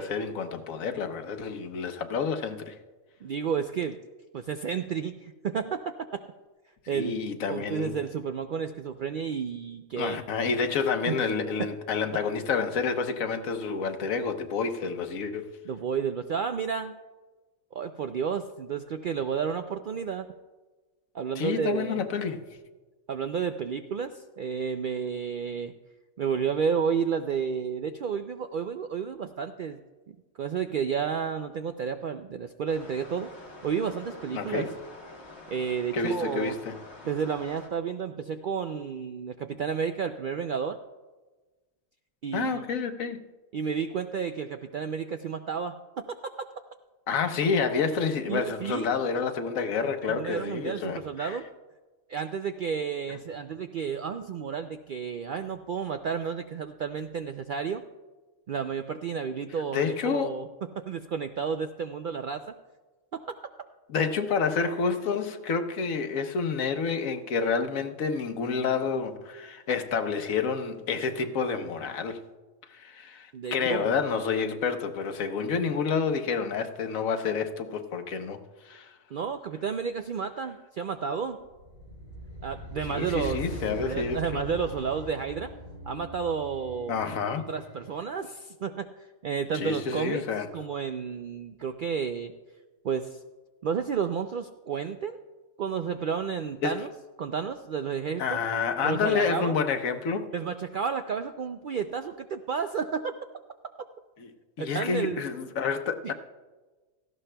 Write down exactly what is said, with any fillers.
hacer en cuanto a poder, la verdad, les aplaudo a Sentry. Digo, es que, pues es Sentry. El, y también es el Superman con esquizofrenia y que... Ajá, y de hecho también el, el, el antagonista a vencer es básicamente su alter ego, The Void del vacío. The Void del vacío. Ah, mira. Ay, por Dios. Entonces creo que le voy a dar una oportunidad. Hablando sí, de, está buena la peli. Hablando de películas, eh, me, me volvió a ver hoy las de... De hecho, hoy veo hoy, hoy, hoy bastante. Con eso de que ya no tengo tarea para, de la escuela, entregué todo. Hoy vi bastantes películas. Okay. Eh, de ¿Qué hecho, viste? ¿Qué viste? Desde la mañana estaba viendo, empecé con el Capitán América, el primer Vengador. Y, ah, ok, ok. Y me di cuenta de que el Capitán América sí mataba. Ah, sí, a diestra y bueno, sí. Soldado, era la Segunda Guerra, claro que sí. El super soldado. Antes de que, antes de que, ay, su moral de que, ay, no puedo matar a menos de que sea totalmente necesario. La mayor parte inhabilito, de hecho, desconectado de este mundo, la raza. De hecho, para ser justos, creo que es un héroe en que realmente en ningún lado establecieron ese tipo de moral. De creo, hecho, ¿verdad? No soy experto, pero según yo en ningún lado dijeron, ah, este no va a hacer esto, pues ¿por qué no? No, Capitán América sí mata, se ha matado. Además, sí, de, los, sí, sí, de, además de los soldados de Hydra, ha matado a otras personas, eh, tanto sí, en los sí, cómics sí, o sea. como en, creo que, pues... No sé si los monstruos cuenten cuando se pelearon en Thanos, con Thanos, de los ejércitos. Ah, ándale, es un buen ejemplo. Les machacaba la cabeza con un puñetazo, ¿qué te pasa? Y es que, el... a ver,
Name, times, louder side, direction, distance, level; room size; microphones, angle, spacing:
voice 1, 0.0-2.7 6.9-8.0 10.0-15.5 21.4-22.5 34.3-34.7 35.9-36.8 42.3-43.2 47.1-51.4 59.7-60.4 63.9-72.2 72.7-78.4 78.6-78.9 82.9-84.4 86.9-87.4 89.5-90.5 96.6-96.8 98.2-100.3 104.2-104.3 104.6-106.1, left 5 dB, 85° left, 1.3 m, -29 dB
voice 2, 3.2-4.0 4.3-6.2 6.9-7.2 7.5-10.2 11.1-11.2 15.6-16.9 17.7-20.3 21.1-22.0 23.1-25.7 26.2-29.8 30.1-33.3 33.6-34.7 35.5-36.6 37.0-40.8 42.2-42.6 43.5-46.0 48.3-48.9 50.1-51.5 52.1-57.8 58.5-60.5 60.8-62.4 63.1-63.4 73.3-73.9 79.1-81.4 82.4-83.4 83.8-85.5 85.8-87.0 87.5-90.2 90.5-92.3 92.8-93.2 93.6-95.2 95.6-96.9 97.2-98.4 98.8-99.5 100.3-103.1 104.6-105.2, right 6 dB, 70° right, 0.5 m, -31 dB
sound 1, 32.7-37.7, left 2 dB, 55° left, 2.0 m, -47 dB
sound 2, 81.5-88.0, right 1 dB, 35° right, 4.0 m, -40 dB
17.5 x 14.0 x 2.2 m
omnidirectional pair, 1.4 m